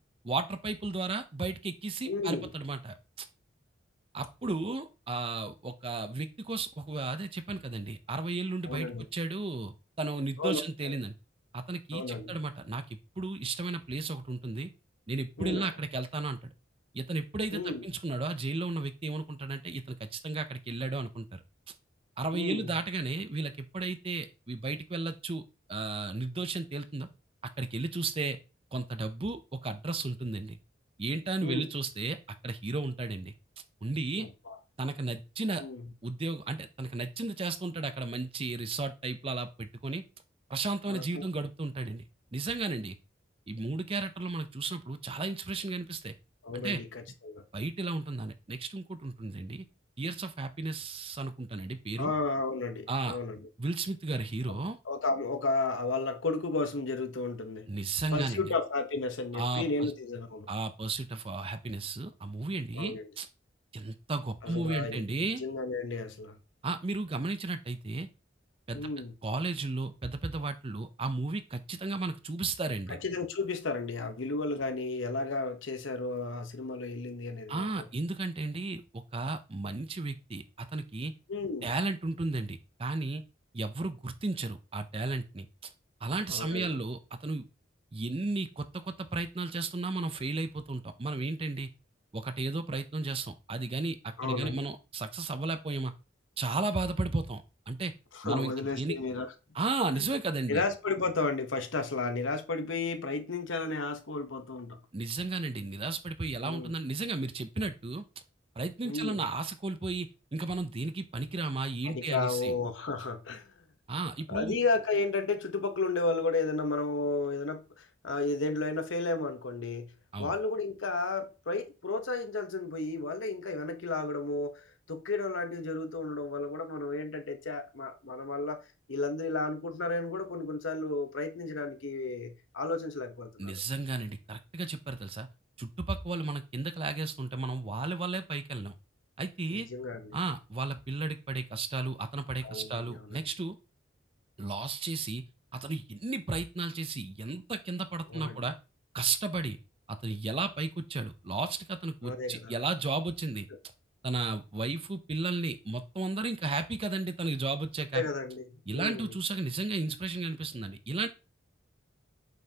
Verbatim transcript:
Water పైపుల ద్వారా బయటికెక్కేసి హ్మ్. పారిపోతాడమాట. అప్పుడు ఆహ్, ఒక వ్యక్తి కోసం ఒక అదే చెప్పాను కదండీ! అరవై ఏళ్ల నుండి అవునండి. బయటకొచ్చాడు. తను అవును. నిర్దోషని తేలిందని. అతనికి అవునండి. చెప్తాడమాట. నాకెప్పుడు ఇష్టమైన ప్లేస్ ఒకటుంటుంది. నేనెప్పుడెళ్ళినా హ్మ్. అక్కడికెళ్తాను అంటాడు. ఇతను ఎప్పుడైతే హ్మ్. తప్పించుకున్నాడో ఆ జైల్‌లో ఉన్న వ్యక్తి ఏమనుకుంటాడంటే ఇతను ఖచ్చితంగా అక్కడికెళ్ళాడు అనుకుంటారు. అరవై ఏళ్ళు హ్మ్. దాటగానే వీళ్ళకెప్పుడైతే వి బయటికి వెళ్ళొచ్చు ఆహ్, నిర్దోషి అని తేలుతుందో అక్కడికెళ్లి చూస్తే కొంత డబ్బు, ఒక అడ్రెస్ ఉంటుందండి. ఏంటా అని వెళ్లి హ్మ్. చూస్తే అక్కడ హీరో ఉంటాడండి. ఉండి అబ్బా! తనకు నచ్చిన హ్మ్. ఉద్యోగం అంటే తనకు నచ్చింది చేస్తూ ఉంటాడు. అక్కడ మంచి రిసార్ట్ టైప్‌లో అలా పెట్టుకొని ప్రశాంతమైన జీవితం ఆహా! గడుపుతూ ఉంటాడండి. నిజంగానండి. ఈ మూడు క్యారెక్టర్‌లు మనకు చూసినప్పుడు చాలా ఇన్స్‌పిరేషన్‌గా అనిపిస్తాయి. అంటే అవునండి. ఖచ్చితంగా. బయట ఇలా ఉంటుందని. నెక్స్ట్ ఇంకోటి ఉంటుందండి. 'ఇయర్స్ ఆఫ్ హ్యాపీనెస్' అనుకుంటానండి పేరు. ఆ! అవునండి. ఆ! అవునండి. 'విల్ స్మిత్' గారి హీరో. ఒక ఒక వాళ్ళ కొడుకు కోసం జరుగుతూ ఉంటుంది. నిజంగానండి. 'పర్స్యూట్ ఆఫ్ హ్యాపీనెస్' అని ఆ జెప్పి నేను పస్ చూసాను. అవును. ఆ 'పర్స్యూట్ ఆఫ్ హ్యాపీనెస్' ఆ మూవీ అండి అవునండి. ఎంత గొప్ప మూవీ అసలా అంటే అండి నిజంగానే అండి అసల. ఆ! మీరు గమనించినట్టయితే పెద్ద పెద్ద హ్మ్. కాలేజుల్లో, పెద్ద పెద్ద వాటిల్లో ఆ మూవీ ఖచ్చితంగా మనకు చూపిస్తారండి. ఖచ్చితంగా చూపిస్తారండి. ఆ విలువలు గాని, ఎలాగా చేశారో ఆ సినిమాలో ఎళ్ళింది అనేది ఆ! మాత్రం. ఎందుకంటే అండి, ఒక మంచి వ్యక్తి అతనికి హ్మ్. టాలెంట్ ఉంటుందండి. కానీ ఎవ్వరు గుర్తించరు ఆ టాలెంట్‌ని. అలాంటి అవునండి. సమయాల్లో అతను ఎన్ని కొత్త కొత్త ప్రయత్నాలు చేస్తున్నా మనం ఫెయిల్ అయిపోతూ ఉంటాం. మనం ఏంటండి ఒకటేదో ప్రయత్నం చేస్తాం. అది గాని అక్కడ గాని అవునండి. మనం సక్సెస్ అవ్వలేకపోయామా చాలా బాధపడిపోతాం. అంటే ఆ! మనం ఇంక వదిలేసి దేని నిరా ఆ! నిజమే కదండీ! నిరాశ పడిపోతామండి ఫస్ట్ అసల. నిరాశ పడిపోయి ప్రయత్నించాలనే ఆశ కోల్పోతూ ఉంటాం. నిజంగానండి. నిరాశ పడిపోయి ఎలా హ్మ్. ఉంటుందని నిజంగా మీరు చెప్పినట్టు ప్రయత్నించాలన్న హ్మ్. ఆశ కోల్పోయి, ఇంక మనం దేనికి పనికిరామా అది ఏంటి కావు. అనేసి ఆ! ఇప్పుడు అదీ గాక ఏంటంటే చుట్టుపక్కల ఉండేవాళ్ళు గూడా ఏదన్నా మనం ఏదైనా ఆహ్, దేంట్లో అయినా ఫెయిల్ అయ్యామనుకోండి, అవును. వాళ్ళు గూడా ఇంకా ప్రై ప్రోత్సహించాల్సింది పోయి వాళ్ళే ఇంకా వెనక్కి లాగడము, తొక్కేయడం లాంటివి జరుగుతూ ఉండడం వల్ల గూడా మనం ఏంటంటే ఛ! మ మన వల్ల ఈళ్ళందరూ ఇలా అనుకుంటున్నారే అని గూడా కొన్ని కొన్ని సార్లు ప్రయత్నించడానికి ఆలోచించలేకపోతున్నాను. నిజంగానండి. కరెక్ట్‌గా చెప్పారు తెలుసా? చుట్టుపక్క వాళ్ళు మన కిందకి లాగేస్తుంటే మనం వాళ్ళ వల్లే పైకెళ్ళం. అయితే నిజంగా అండి. ఆ! వాళ్ళ పిల్లాడికి పడే కష్టాలు, అతను పడే కష్టాలు అవునండి. అవునండి. నెక్స్టు లాస్ చేసి అతను ఎన్ని ప్రయత్నాలు చేసి, ఎంత కింద పడుతున్నా అవునండి. కూడా కష్టపడి అతను ఎలా పైకొచ్చాడు. లాస్ట్‌కి అతనికి అదే వచ్చి గదా! ఎలా జాబొచ్చింది. తన వైఫు, పిల్లల్ని మొత్తం అందరూ ఇంకా హ్యాపీ కదండీ! తనకి జాబొచ్చాక. అంతే గదండీ! హ్మ్. ఇలాంటివి చూసాక నిజంగా ఇన్స్‌పిరేషన్‌గా అనిపిస్తుందండి. ఇలా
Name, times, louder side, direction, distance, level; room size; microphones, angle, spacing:
voice 1, 0.2-3.3 4.1-11.1 11.5-14.7 15.1-16.5 16.9-21.4 22.2-27.1 27.6-28.4 28.7-30.6 31.0-32.2 32.4-33.3 33.8-34.3 34.8-35.6 36.0-40.0 40.5-42.0 42.3-43.0 43.5-46.1 46.5-46.8 47.5-49.7 50.0-52.1 52.9-53.2 53.6-54.8 57.7-58.4 59.3-59.9 60.5-63.3 63.7-65.4 66.6-68.1 68.7-68.9 69.2-73.0 77.5-81.1 81.6-83.2 83.5-85.5 86.0-87.5 87.9-91.7 92.1-95.9 96.4-97.9 98.2-99.0 99.5-100.6 104.9-108.0 108.6-112.5 113.9-114.6 120.1-120.3 133.4-135.3 135.6-138.8 139.2-139.7 140.1-143.6 144.4-145.2 145.5-148.5 148.9-149.6 149.9-153.5 154.0-158.0 158.7-161.1, right 3 dB, 30° right, 0.5 m, -34 dB
voice 2, 2.1-2.5 8.6-9.0 10.4-10.9 11.9-12.4 15.4-15.7 17.5-17.9 22.3-22.7 31.4-31.7 34.2-34.6 35.6-35.9 40.9-41.2 46.4-47.4 52.0-53.4 54.5-54.6 54.9-57.7 58.1-60.5 62.7-63.1 64.4-65.0 65.4-66.4 68.7-69.1 73.0-77.8 81.3-81.7 86.3-86.8 94.2-94.6 98.1-99.3 100.5-104.8 106.4-106.7 108.8-109.2 111.8-113.5 114.3-119.9 120.2-128.6 128.9-133.5 139.5-140.2 142.4-143.2 148.1-148.4 152.0-152.5 157.9-158.4 158.7-159.1, left 3 dB, 85° left, 1.0 m, -33 dB
7.6 x 5.5 x 2.8 m
head